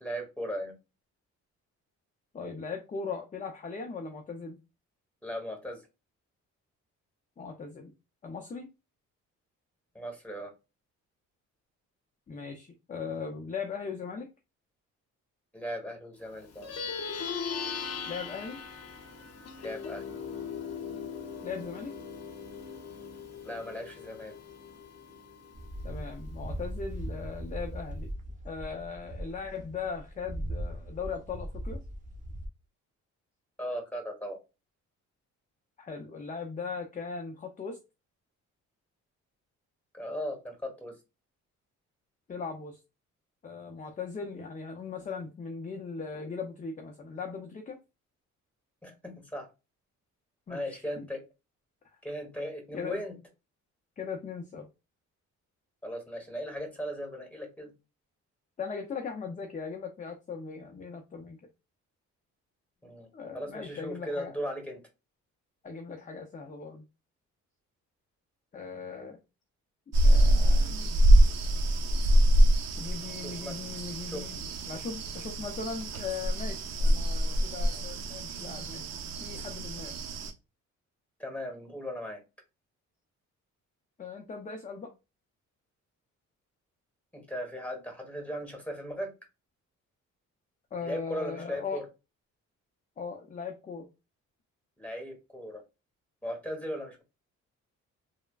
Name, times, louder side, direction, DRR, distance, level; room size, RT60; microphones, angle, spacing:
voice 1, 0.0-0.7 5.2-5.8 9.9-10.5 15.5-16.7 19.6-20.0 23.4-24.4 33.6-34.4 39.9-40.9 48.8-49.5 50.5-51.2 52.0-53.2 55.8-57.7 62.8-63.1 63.3-64.8 73.2-73.6 74.1-74.2 81.2-82.2 87.1-89.1 90.8-91.8 94.8-95.6 96.2-97.0, equal, 5° left, 2 dB, 1.2 m, -37 dB
voice 2, 2.3-4.6 7.4-7.9 8.2-8.7 12.3-14.3 18.0-18.6 21.4-21.9 25.8-28.1 28.4-31.8 35.8-37.8 42.3-42.8 43.4-47.8 50.5-51.1 52.7-53.0 54.0-54.7 58.6-61.4 63.1-64.3 65.6-66.8 68.5-69.2 70.0-71.0 72.8-78.9 79.2-80.0 84.0-84.9 90.7-91.8 93.0-93.9, left 5 dB, 25° left, 4 dB, 0.5 m, -39 dB
Plucked string instrument, 16.5-26.2, left 6 dB, 55° left, 0.8 m, -39 dB
sound 1, 25.5-32.5, equal, 25° right, 0.7 m, -39 dB
sound 2, 69.9-80.3, right 1 dB, 60° right, 0.6 m, -25 dB
3.3 x 2.0 x 2.3 m, 0.27 s
cardioid pair, 90°, 30 cm